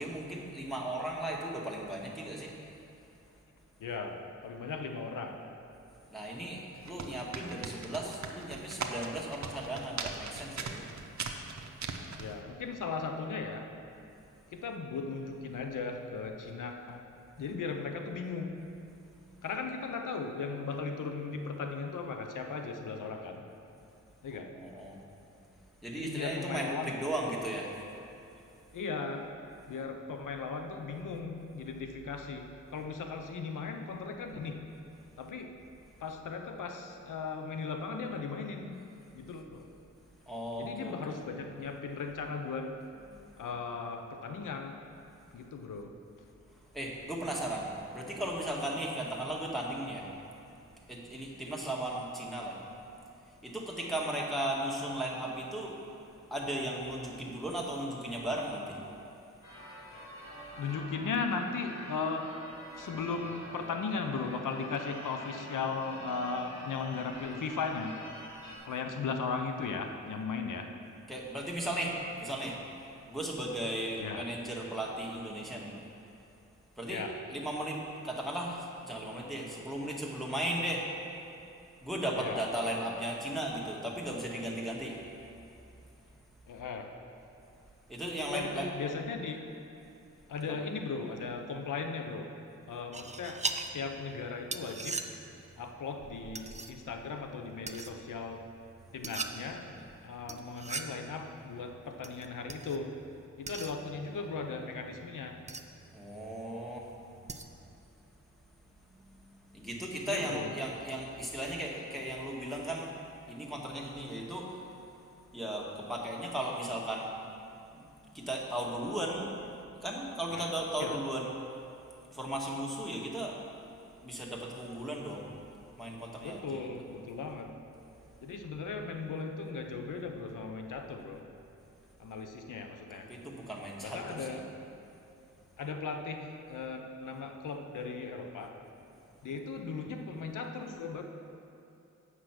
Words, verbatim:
ya mungkin lima orang lah, itu udah paling banyak juga sih. Ya, paling banyak lima orang. Nah ini lu nyiapin dari sebelas, lu nyiapin sembilan belas orang cadangan, gak make sense ya. Ya, mungkin salah satunya ya kita buat nunjukin aja ke Cina, jadi biar mereka tuh bingung. Karena kan kita nggak tahu yang bakal diturunin di pertandingan itu apa kan, siapa aja sebelas orang kan, iya kan? Oh. Jadi istilahnya itu main publik doang gitu ya? Iya, biar pemain lawan tuh bingung identifikasi. Kalau misalkan si ini main, counternya kan ini, tapi pas ternyata pas uh, main di lapangan dia nggak dimainin, gitu loh. Oh. Jadi dia harus banyak nyiapin rencana buat uh, pertandingan, gitu bro. Eh, gue penasaran. Berarti kalau misalkan nih, katakanlah gue tanding nih ya, ini timnas lawan Cina lah. Itu ketika mereka nyusun line up itu ada yang nunjukin duluan atau nunjukinnya bareng nanti? Nunjukinnya nanti uh, sebelum pertandingan bro, bakal dikasih ke official uh, penyelenggara FIFA-nya. Kalau yang sebelas orang itu ya, yang main ya. Oke, berarti misal nih, misal nih, gue sebagai ya. manajer pelatih Indonesia nih. Berarti ya. lima menit, katakanlah jangan lima menit deh, sepuluh menit sebelum main deh gue dapat ya. data line up-nya Cina gitu, tapi gak bisa diganti-ganti ya. Itu yang lain kan? Biasanya di ada ini bro, ada complaint-nya bro, uh, maksudnya tiap negara itu wajib upload di Instagram atau di media sosial timnasnya uh, mengenai line up buat pertandingan hari itu. Itu ada waktunya juga bro, ada mekanismenya. Oh, gitu. Kita yang yang yang istilahnya kayak kayak yang lu bilang kan, ini counternya ini, yaitu ya kepakainya kalau misalkan kita tahu duluan kan, kalau kita tahu, tahu duluan formasi musuh ya kita bisa dapat keunggulan dong main counternya. Betul, betul banget. Jadi sebenarnya main bola itu nggak jauh beda bro sama main catur bro, analisisnya ya maksudnya. Tapi itu bukan main catur sih. Ada pelatih uh, nama klub dari Eropa, dia itu dulunya pemain catur sobat.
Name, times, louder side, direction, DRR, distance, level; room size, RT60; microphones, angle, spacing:
voice 1, 0.0-2.5 6.0-10.9 24.3-25.0 25.8-27.8 40.3-41.2 43.1-43.5 46.7-50.1 50.8-52.6 53.4-55.8 56.3-58.8 71.1-72.6 73.1-75.8 76.8-77.0 77.3-80.9 81.8-85.0 87.9-88.7 90.4-90.6 105.9-106.9 108.9-113.0 113.3-114.6 115.3-117.1 117.7-117.8 118.1-119.4 119.8-121.3 122.1-123.4 124.0-125.3 125.8-126.6 133.1-134.4, right 1 dB, ahead, -3 dB, 1.8 m, -36 dB
voice 2, 3.8-5.4 12.2-13.7 14.5-17.1 17.4-18.6 19.4-23.5 24.2-24.6 26.0-27.0 28.7-29.3 29.7-34.7 35.2-35.6 36.0-38.9 39.1-39.7 40.6-42.8 43.4-44.8 45.3-46.0 60.6-62.3 62.7-68.0 68.6-70.7 74.0-74.3 76.9-77.2 82.1-82.5 86.5-86.9 88.3-89.5 90.3-92.4 92.7-95.1 95.6-98.5 98.9-99.8 100.0-103.0 103.4-105.4 110.0-110.6 120.3-120.5 120.8-121.0 126.2-127.5 128.2-131.3 132.0-133.2 133.8-134.5 135.6-138.6 139.2-141.0, left 4 dB, 90° left, 5 dB, 0.7 m, -37 dB
sound 1, 6.7-12.4, right 5 dB, 65° right, 0.8 m, -39 dB
Church bell / Car / Alarm, 59.4-68.6, equal, 60° left, 2.3 m, -47 dB
sound 2, 92.9-107.7, right 3 dB, 25° right, 0.5 m, -43 dB
8.2 x 6.3 x 5.9 m, 2.7 s
cardioid pair, 60°, 31 cm